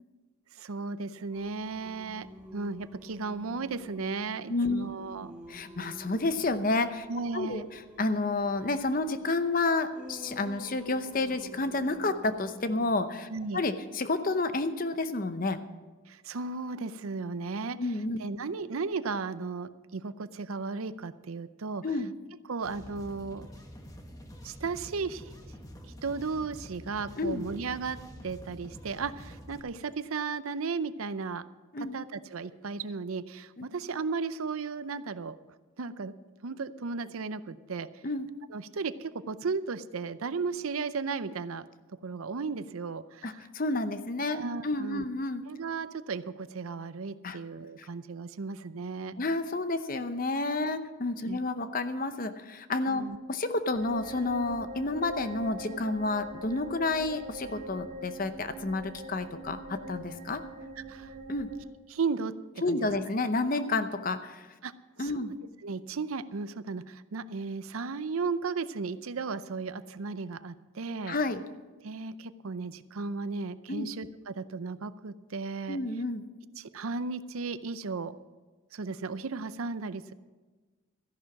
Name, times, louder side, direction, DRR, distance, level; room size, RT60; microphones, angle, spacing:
voice 1, 0.5-2.3 2.5-5.3 7.1-7.6 13.3-13.6 16.1-17.8 18.2-21.8 22.5-23.5 24.4-25.3 25.8-28.0 28.2-31.5 31.9-35.4 35.8-36.1 36.4-38.0 38.5-41.7 42.0-43.4 44.3-45.1 45.5-49.2 51.3-51.4 52.9-53.2 60.9-61.1 61.9-62.3 62.7-62.9 64.6-64.7 65.0-65.2 65.6-71.2 71.8-75.8 76.6-78.2 78.7-80.1, right 4 dB, 80° right, 14 dB, 0.6 m, -35 dB
Singing, 1.3-12.9, equal, 5° right, 1.7 m, -49 dB
voice 2, 4.5-4.9 5.5-7.1 7.3-15.6 17.8-18.2 21.8-22.1 27.2-27.4 31.7-32.0 33.6-33.7 38.0-38.3 43.2-45.4 47.2-47.4 47.8-47.9 49.2-60.4 61.3-61.5 62.6-64.5 65.0-65.3 71.1-71.4 73.7-73.9 75.7-76.2, left 2 dB, 40° left, 10 dB, 0.7 m, -30 dB
sound 1, 22.5-29.6, equal, 15° left, 1.2 m, -47 dB
sound 2, 53.7-61.7, right 2 dB, 45° right, 2.2 m, -43 dB
14.0 x 11.0 x 6.0 m, 1.3 s
head